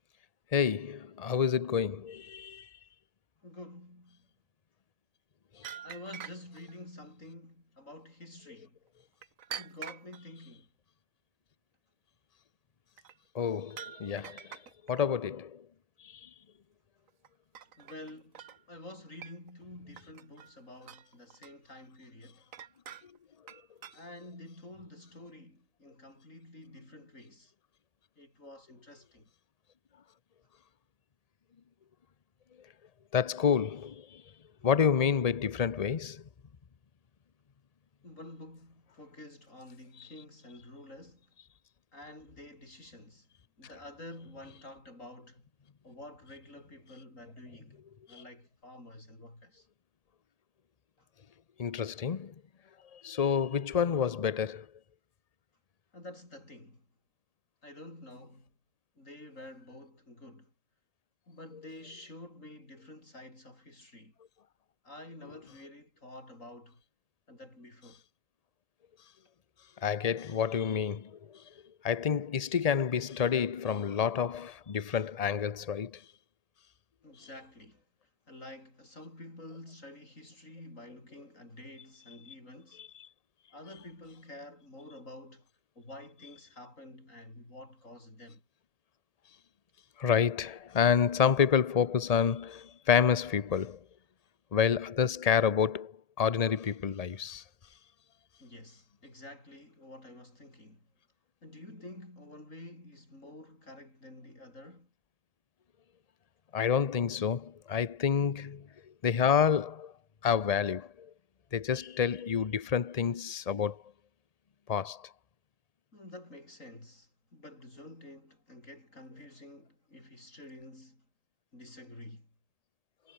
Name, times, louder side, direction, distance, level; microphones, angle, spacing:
voice 1, 0.5-2.7 5.6-5.7 13.3-14.6 14.9-15.7 16.0-16.3 33.1-34.2 34.6-36.2 51.6-52.3 52.9-54.7 69.8-71.4 71.8-76.0 82.8-82.9 90.0-93.8 94.5-97.4 106.5-108.7 109.0-109.9 110.2-111.1 111.5-113.8 114.7-115.1, left 7 dB, 35° left, 0.7 m, -29 dB
voice 2, 3.4-4.3 5.8-8.8 9.5-10.7 17.8-18.4 18.7-22.5 23.9-27.5 28.2-29.3 38.0-41.3 41.9-43.3 43.6-45.5 45.8-47.8 48.1-49.7 51.0-51.1 55.9-56.9 57.6-58.5 59.0-60.5 61.3-64.2 64.8-66.8 67.3-68.0 77.0-77.8 78.3-82.8 83.5-85.5 85.8-88.4 98.4-100.9 101.4-104.9 115.9-121.1 121.5-122.3, left 1 dB, 65° left, 7.7 m, -49 dB
sound 1, 5.6-6.7 9.2-10.2 13.0-13.2 13.7-15.0 17.1-17.3 17.5-18.6 19.2-19.6 20.0-20.6 20.9-21.6 22.5-23.2 23.5-24.0, right 8 dB, 70° right, 1.5 m, -45 dB
omnidirectional pair, 1.5 m